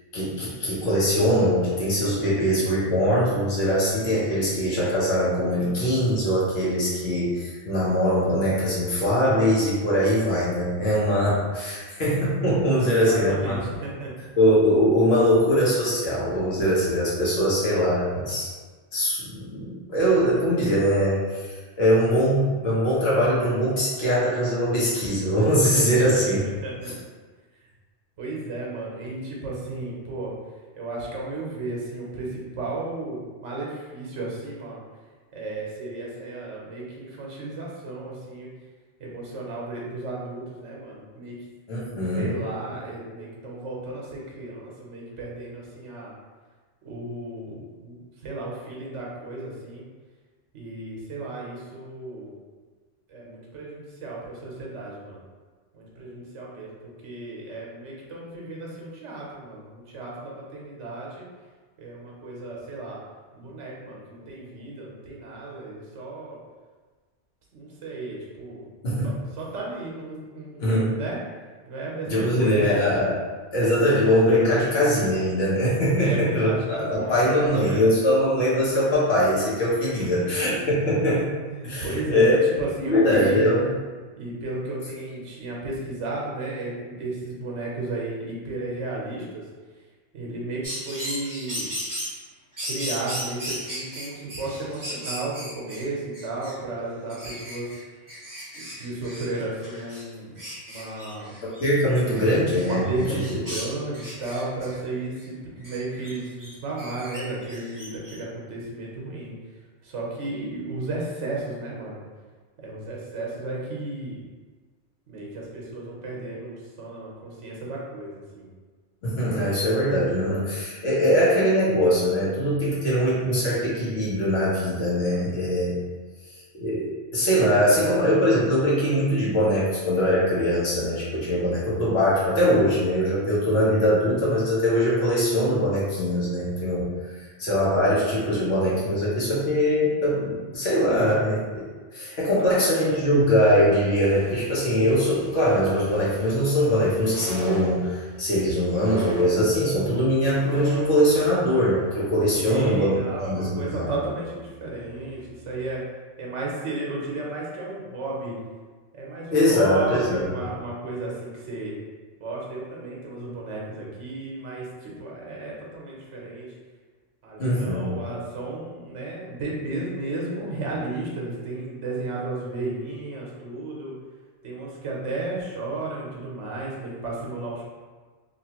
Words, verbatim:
que, que, que colecionam, que tem seus bebês reborns, vamos dizer assim, tem aqueles que já casaram com manequins, ou aqueles que namoram bonecas infláveis e por aí vai, né? É uma, vamos dizer assim, é uma, Exatamente. o- o- uma loucura social, vamos dizer assim, as pessoas, sei lá, elas, eu, como dizer, né? É um bom, é um bom trabalho para um bom psiquiatra fazer uma pesquisa, vamos dizer assim. Pois é, mano. E tipo assim, pô, eu acho que ao meu ver, assim, o principal malefício, assim, mano, é, seria essa eh, meio que infantilização, assim, emocional de- dos adultos, né, mano? Meio que, sei Uhum, lá, eles meio que estão voltando a ser criança, meio que perdendo, assim, a, o, o, sei lá, o feeling da coisa, assim. E, sei lá, isso é muito prejudicial para a sociedade, mano. Muito prejudicial mesmo, porque é meio que estão vivendo assim um teatro, mano. Um teatro da maternidade é uma coisa, sei lá, um boneco, mano, que não tem vida, não tem nada, ele só, não sei, tipo, só, só tá ali, não, não- uhum. né? Não é a mesma Tipo assim, coisa, né? assim. a- Exatamente, vamos brincar de casinha ainda, né? É, brincar de Papai casinha, e mamãe. Eu sou a mamãe, você é o papai. Esse aqui é o filhinho. Pois é, e É tipo assim, verdade. e, Eu... e pelo que eu tinha, tinha pesquisado, né, é, esses bonecos aí hiperrealistas, ele meio que foi criado meio que assim com um suporte emocional no começo e tal, para ajudar pessoas que sofreram assim um, uma Uma perca muito grande, uma né? Vamos perca muito dizer. grande e tal, para se, se meio que desmamar, né, daquele daquele acontecimento ruim. Só que os excessos, né, mano? É, os excessos é que meio que as pessoas vão perdendo sã- a consciência da coisa, assim. Ah, isso é verdade. Não... É, é aquele negócio, né? Tudo tem que ter um, um certo equilíbrio na vida, né? É, sei lá, assim como eu, por exemplo, eu brinquei muito de bonecos quando eu era criança, né? Tipo, eu tinha boneco do Batman, até hoje, né? Eu, já, eu tô na vida adulta, mas até hoje eu coleciono bonequinhos, né? Eu tenho, sei lá, vários tipos de bonequinhos aqui, só que, eu- sei lá, é, é complexo a gente julgar, eu diria, né? Porque, tipo assim, eu sou, claro, né? Os meus bonequinhos não são bonequinhos que simulam seres humanos ou coisas assim, são tudo miniaturas de um colecionador, né? Porque eu coleciono Sim, não, é uma bonequinhos e coisa tal. totalmente diferente. Isso aí é, é mais, seria, eu diria mais que é um hobby. É mais um Exato, hobby, exato. uma, uma coisa assim que você gosta. Eu também tenho uns bonecos aqui, mas, tipo, é, é totalmente diferente. Ali não, Uhum. ah, são, né, bebês mesmo, realistas. Tem desenhado as veinhas, tudo. Tem uns que até choram e tudo mais, meio que pra simular um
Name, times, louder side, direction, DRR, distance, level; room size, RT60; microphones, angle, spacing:
voice 1, 0.1-13.5 14.4-18.5 18.9-26.5 41.7-42.3 68.8-69.1 70.6-70.9 72.1-73.2 73.5-81.3 81.6-82.4 82.8-83.7 101.4-103.2 119.0-125.8 126.6-136.8 137.1-141.7 141.9-153.9 159.3-160.3 167.4-167.9, equal, 55° left, -8 dB, 1.1 m, -22 dB
voice 2, 12.8-14.1 26.4-26.9 28.2-30.3 30.8-34.8 35.3-38.5 39.0-41.4 41.9-46.1 46.8-48.0 48.2-49.8 50.5-52.3 53.1-55.2 55.7-61.2 61.8-63.0 63.3-66.4 67.5-68.7 69.0-71.2 71.7-73.0 76.0-77.9 80.0-80.6 81.5-83.4 84.2-89.5 90.1-91.7 92.6-97.7 98.5-100.4 100.7-101.4 102.6-109.3 109.8-112.0 112.6-114.2 115.1-118.5 152.3-155.8 156.2-158.4 158.9-161.7 162.2-166.5 167.2-174.0 174.4-177.6, right 2 dB, 75° right, -3 dB, 1.1 m, -34 dB
sound 1, 90.6-92.1 92.6-95.8 96.1-96.5 97.1-97.8 98.1-100.0 100.4-101.6 102.1-104.7 105.6-108.2, equal, 20° right, 0.9 m, -36 dB
geneva lake boat on departure from lausanne, 144.0-155.8, right 2 dB, 15° left, 0.9 m, -41 dB
3.0 x 2.5 x 2.9 m, 1.4 s
omnidirectional pair, 1.3 m